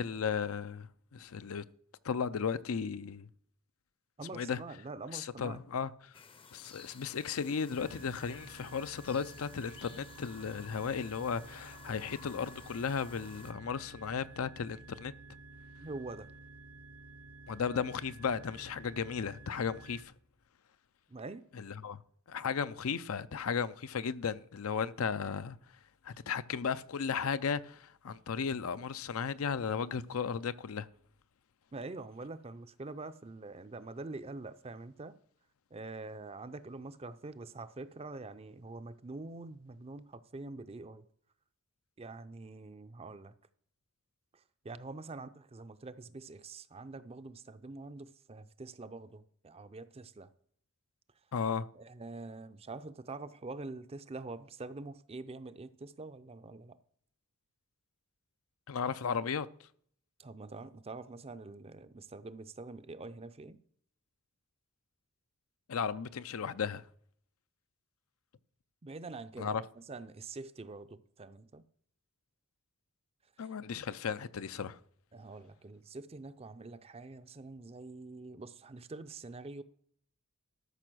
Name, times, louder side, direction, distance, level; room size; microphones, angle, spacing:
voice 1, 0.0-1.6 2.0-3.3 4.3-4.6 5.1-6.1 6.5-15.1 17.5-20.1 21.5-22.0 22.3-25.6 26.0-30.9 51.3-51.7 58.7-59.5 65.7-66.8 69.4-69.6 73.4-74.8, left 6 dB, 70° left, 0.5 m, -35 dB
voice 2, 4.2-5.6 15.8-16.3 21.1-21.4 31.7-35.2 35.7-41.0 42.0-43.3 44.3-50.3 51.7-56.8 60.2-63.6 68.8-71.6 73.4-73.5 75.1-79.6, right 3 dB, 25° right, 0.5 m, -45 dB
sound 1, 6.1-13.5, left 5 dB, 25° left, 0.6 m, -54 dB
sound 2, 7.8-20.0, right 3 dB, 85° right, 1.2 m, -52 dB
13.5 x 5.8 x 6.2 m
head